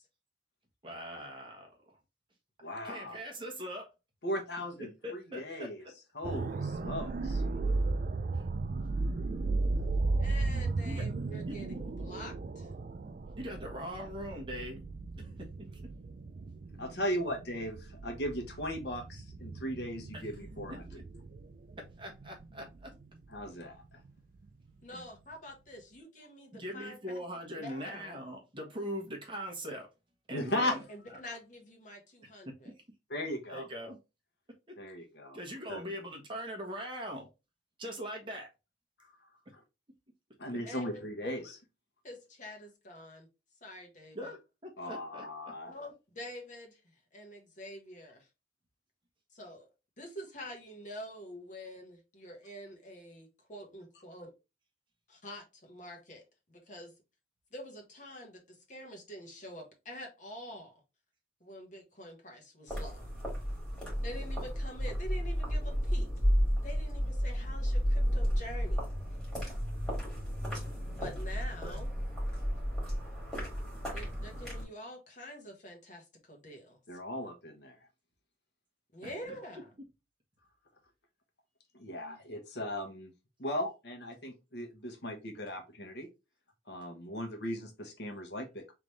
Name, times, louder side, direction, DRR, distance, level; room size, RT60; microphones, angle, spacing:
voice 1, 0.8-2.0 2.8-3.9 4.8-5.9 8.3-8.5 10.8-11.1 11.5-11.6 13.4-14.8 15.2-15.8 20.1-20.2 20.7-20.8 21.8-22.9 24.9-25.0 26.5-29.9 30.3-30.8 32.5-32.7 33.5-34.0 34.7-34.8 35.3-37.3 37.8-38.5 44.1-45.3 71.6-71.8 79.0-79.4, equal, 30° right, 1 dB, 1.2 m, -42 dB
voice 2, 2.6-3.2 4.2-5.8 6.1-7.4 16.8-20.8 23.3-23.8 30.3-30.8 33.1-33.7 34.8-35.4 35.7-35.8 40.4-41.4 44.8-45.7 76.9-77.7 81.7-83.1 83.4-86.1 86.7-88.7, equal, 65° left, 3 dB, 1.2 m, -37 dB
sound 1, 6.2-24.1 24.5-24.7, right 3 dB, 50° right, 0.4 m, -35 dB
voice 3, 10.2-12.7 24.8-27.0 27.6-28.2 30.4-32.7 40.6-41.3 42.0-43.3 43.6-44.3 45.7-48.3 49.3-49.7 50.0-54.3 55.1-56.2 56.5-56.9 57.5-60.8 61.4-63.1 64.0-66.1 66.6-68.8 70.9-71.9 73.9-76.8 78.9-79.7, left 1 dB, 45° left, 2 dB, 1.5 m, -46 dB
sound 2, 62.7-74.6, equal, 5° left, 2.6 m, -32 dB
3.8 x 3.4 x 3.1 m, 0.26 s
head